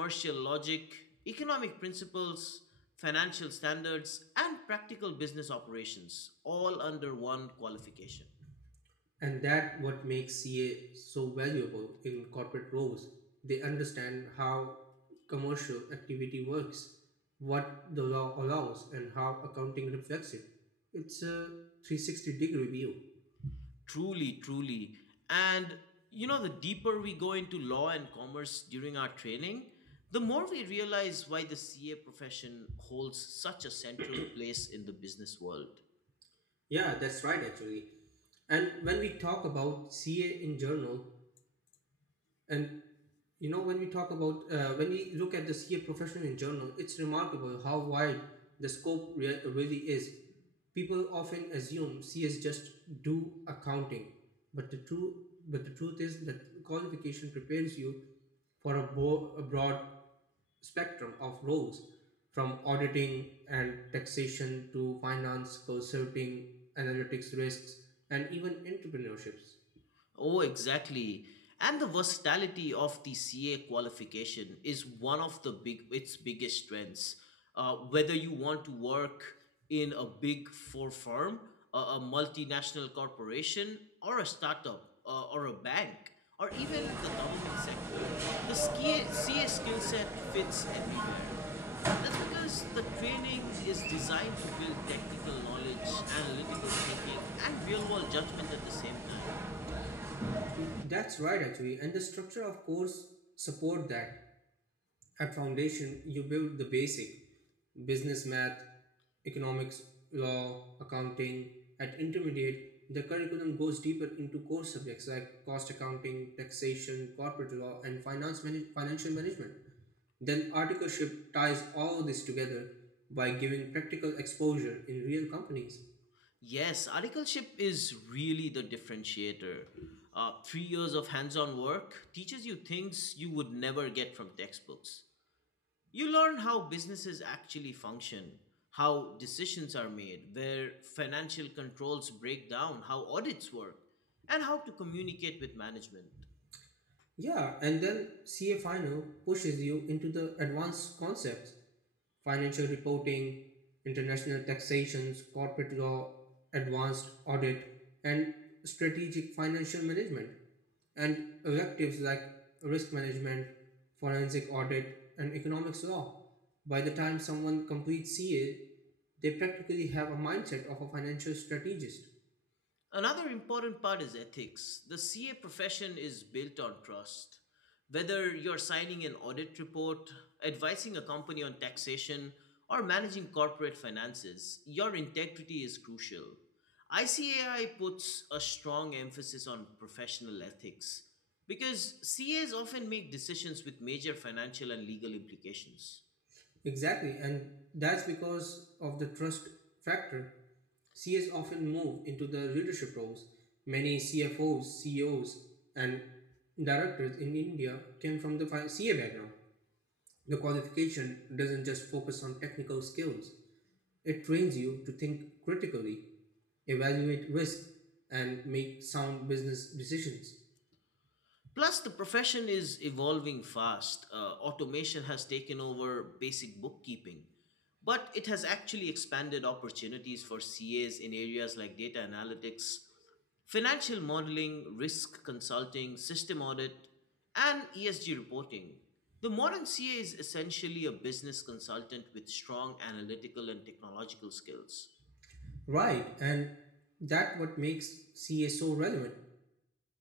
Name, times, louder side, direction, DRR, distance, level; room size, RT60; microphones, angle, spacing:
voice 1, 0.0-2.6 3.0-8.3 23.9-24.9 25.3-25.8 26.1-29.7 30.1-35.7 70.2-79.3 79.7-84.8 85.0-86.0 86.4-91.3 92.0-99.3 126.4-135.0 135.9-138.4 138.7-143.7 144.3-146.1 172.9-177.3 177.9-182.3 182.7-186.4 186.9-191.0 191.5-196.0 221.6-227.2 227.8-232.8 233.5-236.7 237.3-238.8 239.2-244.9, left 4 dB, 85° left, 11 dB, 0.8 m, -37 dB
voice 2, 9.2-13.0 13.4-14.7 15.3-16.9 17.4-20.4 20.9-21.5 21.8-22.9 23.4-23.5 32.7-32.8 34.0-34.3 36.7-37.8 38.5-41.0 42.5-42.7 43.4-48.2 48.6-50.1 50.8-52.6 52.9-54.1 54.5-55.1 55.4-57.9 58.6-59.8 60.8-61.8 62.3-66.4 66.8-67.7 68.1-69.5 100.1-100.2 100.6-103.0 103.4-104.1 105.2-107.1 107.8-108.5 109.3-109.8 110.1-110.6 110.9-111.5 111.8-112.6 112.9-119.5 120.2-122.7 123.1-125.8 147.2-151.4 152.3-153.3 153.8-156.1 156.5-157.6 158.0-158.3 158.6-160.3 161.0-162.2 162.6-163.5 164.0-164.8 165.2-166.1 166.7-168.5 169.2-172.0 196.6-197.5 197.7-199.4 199.8-200.3 200.9-203.2 203.7-205.3 205.8-206.0 206.6-209.3 210.3-213.3 214.0-215.2 215.5-216.0 216.7-217.6 218.1-220.3 245.4-246.5 247.0-249.1, right 2 dB, 55° right, 2 dB, 0.9 m, -36 dB
sound 1, 86.5-100.8, right 1 dB, 15° right, 0.9 m, -38 dB
27.0 x 16.5 x 2.6 m, 0.87 s
head